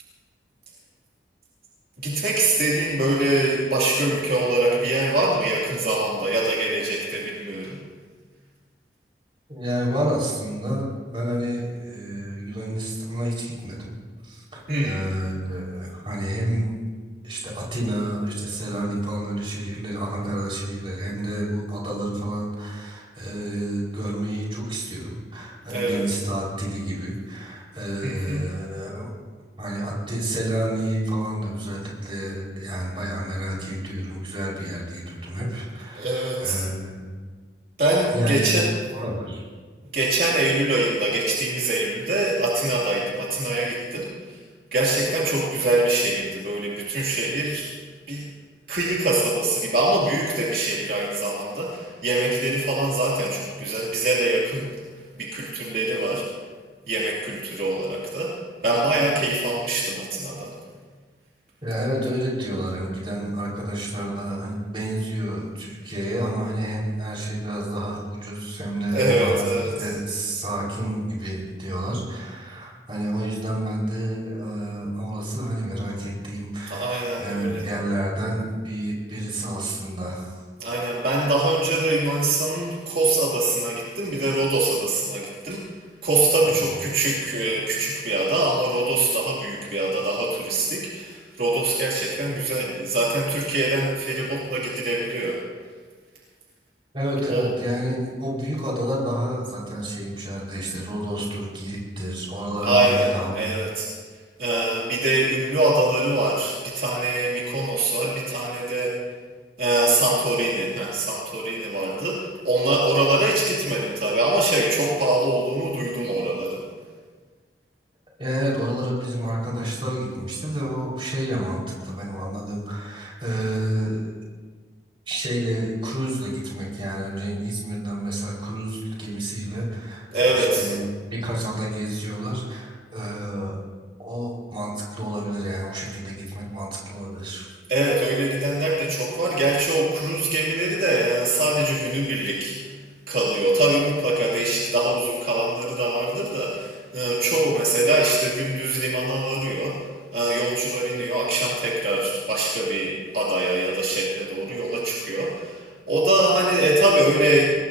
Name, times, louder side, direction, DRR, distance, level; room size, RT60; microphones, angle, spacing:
voice 1, 2.0-7.8 14.7-15.0 25.7-26.0 28.0-28.5 35.9-36.6 37.8-38.7 39.9-44.4 44.7-47.7 48.1-48.3 48.7-54.7 55.1-56.2 56.9-60.5 68.9-69.7 76.7-77.6 80.6-85.6 86.0-95.4 97.3-97.4 102.6-103.9 104.4-109.0 109.6-116.6 130.1-130.7 137.7-142.7 143.1-149.8 150.1-157.5, right 2 dB, 55° right, -5 dB, 2.7 m, -23 dB
voice 2, 9.5-13.9 14.2-16.8 17.2-29.1 29.6-37.0 38.1-38.6 38.9-39.4 61.6-80.4 86.4-86.7 96.9-103.4 118.2-124.1 125.1-133.6 134.0-137.5, right 1 dB, 30° right, -4 dB, 4.9 m, -29 dB
23.5 x 19.5 x 2.8 m, 1.5 s
head